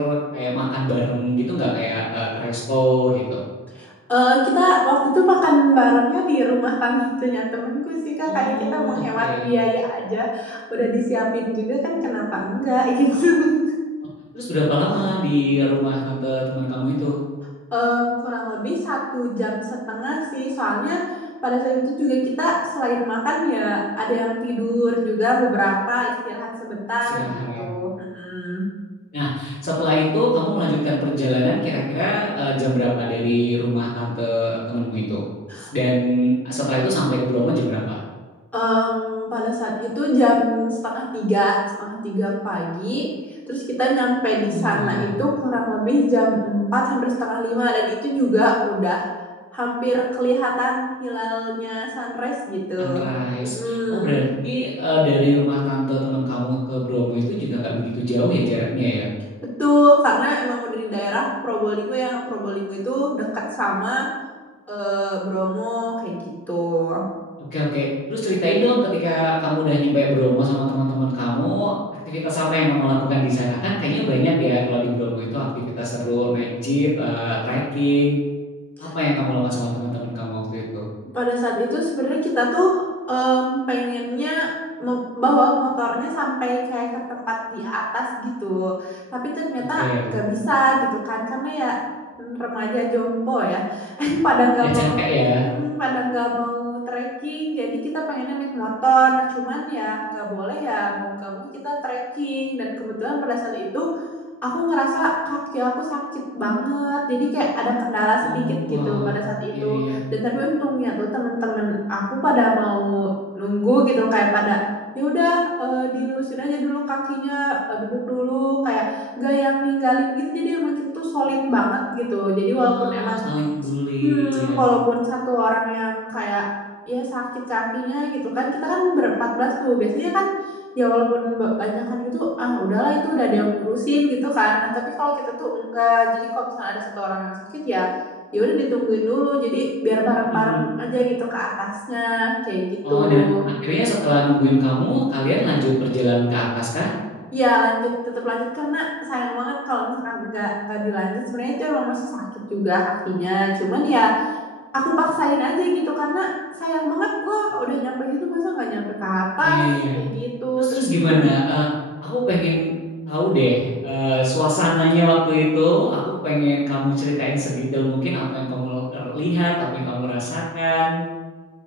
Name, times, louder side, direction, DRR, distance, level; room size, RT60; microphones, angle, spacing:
voice 1, 0.0-3.4 8.2-9.5 14.3-17.2 27.1-27.6 29.1-35.2 35.5-38.0 44.5-45.2 52.8-59.1 67.5-71.7 72.1-78.2 78.8-80.8 89.8-90.1 94.6-95.5 108.2-109.2 109.5-110.0 122.5-124.6 140.3-140.7 142.8-146.9 159.4-160.1 160.6-161.7 162.0-162.8 163.1-171.0, equal, 45° left, -9 dB, 2.0 m, -21 dB
voice 2, 3.7-13.7 17.7-28.6 35.5-35.7 38.5-43.1 43.5-49.0 49.5-53.1 53.4-54.2 59.6-63.2 63.6-64.1 64.7-67.0 78.8-78.9 81.1-82.8 83.1-84.5 84.8-90.8 91.0-91.7 92.2-95.0 95.4-104.0 104.4-106.0 106.3-113.1 113.3-114.6 114.9-123.2 124.0-126.5 126.9-127.2 127.5-130.3 130.8-137.3 137.6-137.9 138.3-143.5 147.3-152.2 152.5-154.1 154.7-156.3 156.6-159.6 159.9-161.2, equal, 10° left, -5 dB, 2.4 m, -22 dB
9.7 x 6.7 x 3.8 m, 1.4 s
head